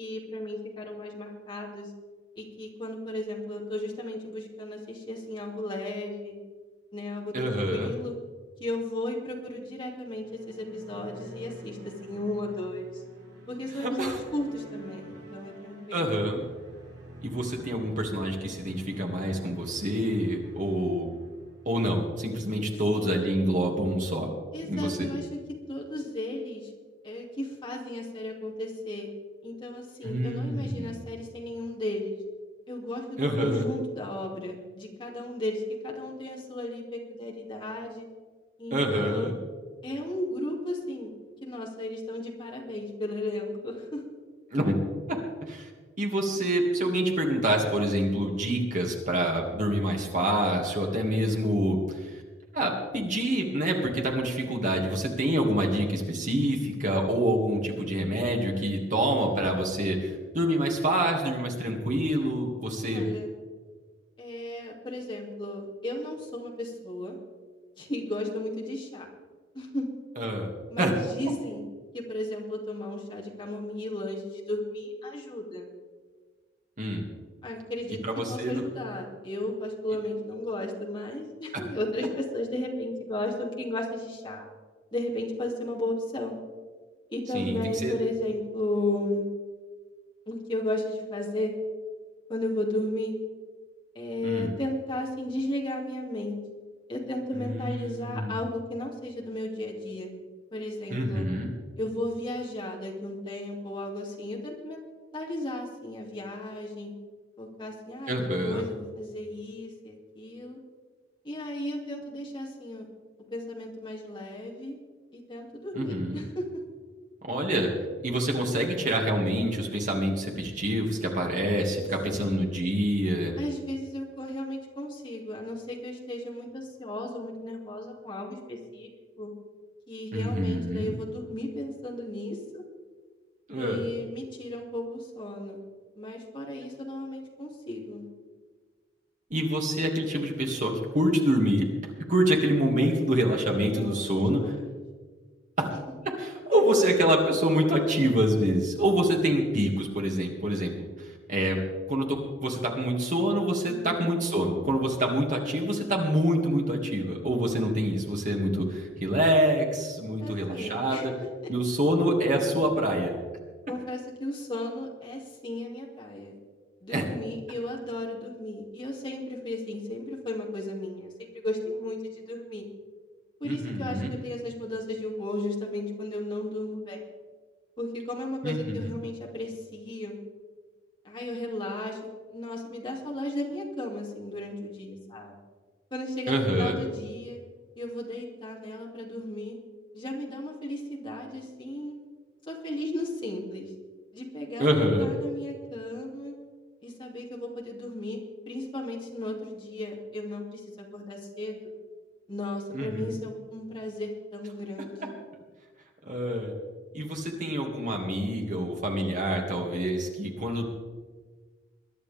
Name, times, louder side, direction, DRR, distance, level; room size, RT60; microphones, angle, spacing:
voice 1, 0.0-1.9 2.4-6.4 6.9-8.1 8.6-13.0 13.5-16.2 22.9-23.2 24.5-25.4 25.7-26.7 27.0-29.1 29.4-32.1 32.7-38.1 38.6-39.3 39.8-41.1 41.4-44.0 50.9-51.5 62.8-63.3 64.2-67.2 67.8-69.1 69.5-69.9 70.7-71.6 71.9-75.7 77.4-78.0 78.3-84.5 84.9-86.4 87.1-89.3 90.3-91.5 92.3-93.1 93.9-96.4 96.9-100.1 100.5-101.3 101.8-104.8 105.1-106.9 107.4-110.6 111.2-112.8 113.3-114.8 115.1-116.4 122.1-122.4 123.4-128.9 129.2-129.3 129.9-132.6 133.6-135.6 136.0-138.1 143.7-144.5 146.5-146.6 153.7-154.1 160.2-161.0 163.7-166.4 166.8-172.7 173.4-177.0 177.8-180.2 181.0-182.0 182.3-185.4 185.9-187.4 187.8-189.6 189.9-192.0 192.5-193.7 194.1-196.3 196.8-198.2 198.5-201.7 202.3-205.2, left 1 dB, 25° left, -3 dB, 2.8 m, -35 dB
voice 2, 7.3-7.9 13.8-14.2 15.9-16.4 17.2-21.1 21.7-24.3 24.7-25.1 30.0-31.0 33.2-33.6 38.7-39.3 44.5-44.7 45.1-45.7 46.0-52.2 52.5-63.1 70.2-70.5 70.8-70.9 76.8-77.0 78.1-78.6 87.3-87.9 94.2-94.5 97.3-98.4 100.9-101.5 108.1-108.6 115.8-116.2 117.2-117.7 118.0-123.3 130.1-130.9 133.5-133.8 139.3-141.7 142.1-144.4 145.6-145.7 146.2-151.6 151.9-161.1 161.5-163.2 166.9-167.0 173.4-174.1 178.4-178.9 186.3-186.8 194.6-195.1 202.7-203.1 206.1-206.5 206.9-210.7, equal, 45° right, 1 dB, 2.4 m, -27 dB
sound 1, 10.0-22.5, right 1 dB, 75° right, 5.3 m, -48 dB
22.0 x 11.0 x 3.6 m, 1.4 s
head